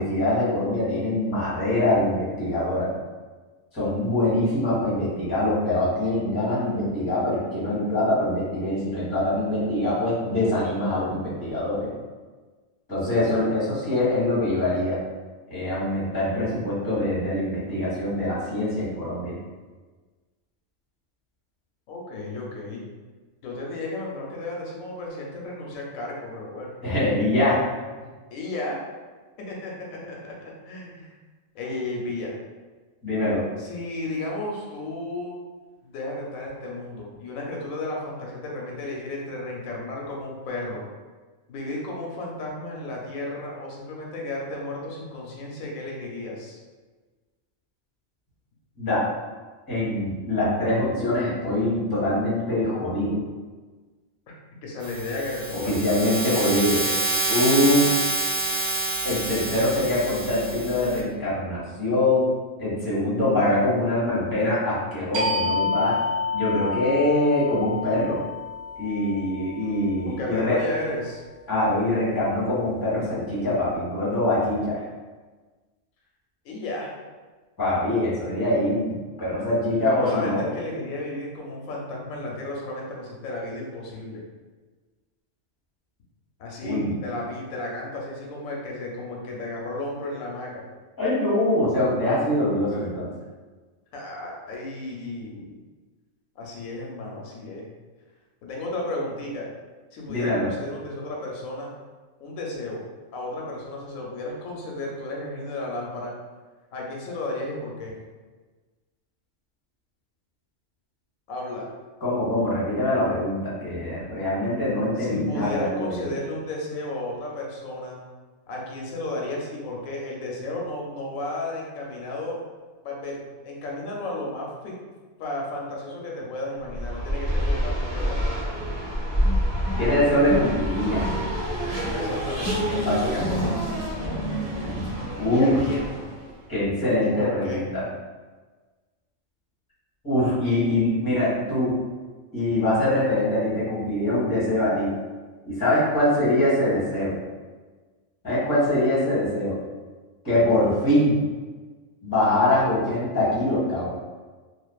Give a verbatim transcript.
universidades de Colombia tienen madera de investigadora. Son buenísimas para investigar, los pelados tienen ganas de investigar, pero es que no hay plata para investigar, y si no hay plata para investigar, pues desanima a los investigadores. Entonces eso, eso sí es, es lo que yo haría, eh, aumentar el presupuesto de, de la investigación de la ciencia en Colombia. Ok, ok. Yo te diría que lo menos que debes de hacer como presidente es renunciar al cargo, pero bueno. Y ya, Y ya. Ey, ey, ey, pilla. dímelo. Si, digamos, tú dejas de estar en este mundo y una criatura de la fantasía te permite elegir entre reencarnar como un perro, vivir como un fantasma en la tierra o simplemente quedarte muerto sin conciencia, ¿qué elegirías? Da, en las tres opciones estoy totalmente jodido, Que esa es la idea, que te jodan. oficialmente jodido. Uh, el tercero sería contar el signo de reencarnación. El segundo, pagar como un alma en pena asqueroso, ¿no? Va, yo creo que como un perro. Y, y, Porque y perro re- ya eres. ah, y reencarno como un perro salchicha, papi, gordo bachicha. Y ya. Papi, eso sería ahí, un perro salchicha, o Yo la si verdad es no, que elegiría vivir como un fantasma en la tierra solamente para hacerte la vida imposible. Así, uy. te la, y te la canto así, así como el que se, como el que te agarró el hombro en la hamaca. Ay, no, o sea, usted ha sido odioso entonces. Ay, así es, hermano, así es. Te tengo otra preguntita. Si pudieras Dímelo. conceder un deseo a otra persona, un deseo a otra persona, si se lo pudieras conceder, tú eres el genio de la lámpara, ¿a quién se lo darías y por qué? Habla. ¿Cómo, cómo? Repítame la pregunta, que realmente no Si entendí nada de pudieras lo que me dijiste. concederle un deseo a otra persona, ¿a quién se lo darías y por qué? El deseo no, no va encaminado, va- ve- encamínalo a lo más fic- fa- fantasioso que te puedas imaginar. No tiene que ser totalmente real. ¿Qué deseo le cumpliría? Exactamente. Básicamente. Uf, qué ¿Y excelente por qué? pregunta. Uf, y, y mira, tú, y va a ser referente a ti, te cumpliría un deseo a ti. ¿Y sabes cuál sería ese deseo? ¿Sabes cuál sería ese deseo? Que por fin bajaras ochenta kilos, cabrón.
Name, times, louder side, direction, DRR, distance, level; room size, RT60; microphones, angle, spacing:
voice 1, 0.0-2.9 3.7-11.9 12.9-15.0 15.5-19.3 26.8-27.6 33.0-33.4 48.8-49.0 49.7-53.2 55.5-56.8 57.3-57.9 59.0-62.3 62.6-66.0 66.3-68.2 68.8-70.6 71.5-74.8 77.6-80.4 86.6-86.9 91.0-93.1 100.1-100.5 112.0-116.0 129.8-131.0 132.7-133.5 135.2-135.5 136.5-137.8 140.0-141.8 142.3-144.9 145.4-147.1 148.2-149.6 150.2-151.2 152.0-153.9, left 1 dB, 20° left, -8 dB, 0.9 m, -23 dB
voice 2, 21.9-22.8 23.4-26.8 28.3-28.8 29.4-31.1 31.5-32.3 33.6-35.4 35.8-40.8 41.5-46.6 54.6-55.7 56.2-57.1 70.1-71.2 76.4-76.9 79.9-84.2 86.4-90.6 92.7-92.9 93.9-95.6 96.4-97.6 98.4-99.5 99.9-101.7 102.2-102.8 103.1-106.1 106.7-107.9 111.3-111.7 115.0-118.0 118.5-122.4 122.8-124.8 125.2-128.5 131.9-132.7 135.3-136.0 137.0-137.7, left 2 dB, 90° left, -2 dB, 1.0 m, -33 dB
sound 1, 54.8-61.0, right 2 dB, 60° right, 0.4 m, -27 dB
sound 2, 65.1-70.4, left 3 dB, 80° right, 1.0 m, -29 dB
Race car auto racing, 126.7-136.3, equal, 35° right, 0.9 m, -27 dB
2.5 x 2.3 x 2.2 m, 1.3 s
omnidirectional pair, 1.4 m